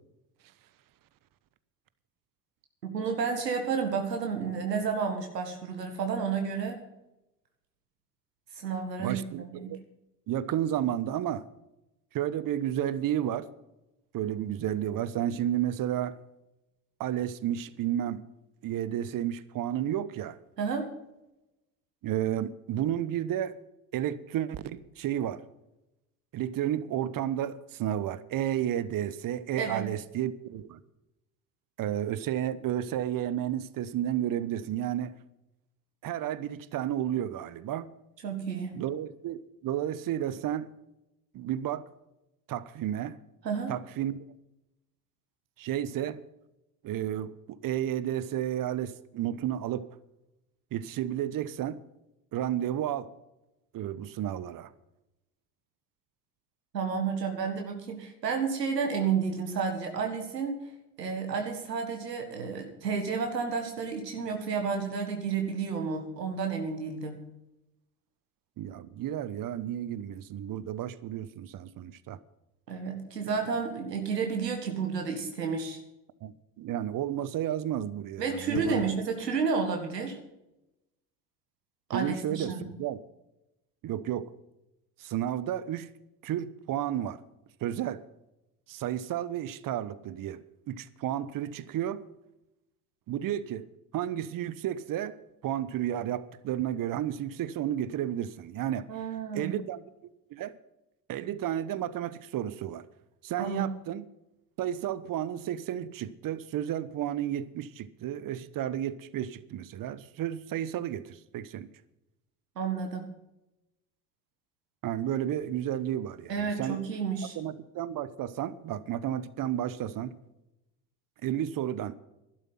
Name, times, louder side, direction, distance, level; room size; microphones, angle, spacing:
voice 1, 2.8-6.8 8.5-9.8 20.6-20.9 29.6-29.9 38.2-38.8 43.4-43.7 56.7-60.5 61.0-67.2 72.7-75.8 78.2-80.2 81.9-82.7 98.9-99.5 103.4-103.7 112.5-113.1 116.3-117.4, right 5 dB, 85° right, 1.8 m, -31 dB
voice 2, 9.0-9.8 10.3-11.5 12.1-13.5 14.1-16.2 17.0-18.2 18.6-20.4 22.0-23.6 23.9-25.4 26.3-30.8 31.8-35.2 36.0-37.9 38.7-40.7 41.3-41.9 42.5-43.2 43.7-44.2 45.6-46.2 46.8-49.9 50.7-51.8 52.3-53.1 53.7-54.7 68.6-72.2 76.2-78.9 81.9-83.0 83.8-84.3 85.0-85.9 86.2-87.2 87.6-88.1 88.7-92.0 93.1-93.7 93.9-98.9 99.3-100.6 101.1-102.8 103.2-104.0 104.6-111.7 114.8-116.8 117.3-120.1 121.2-122.0, right 11 dB, 45° right, 1.0 m, -32 dB
12.5 x 12.0 x 5.8 m
hypercardioid pair, 65°, 48 cm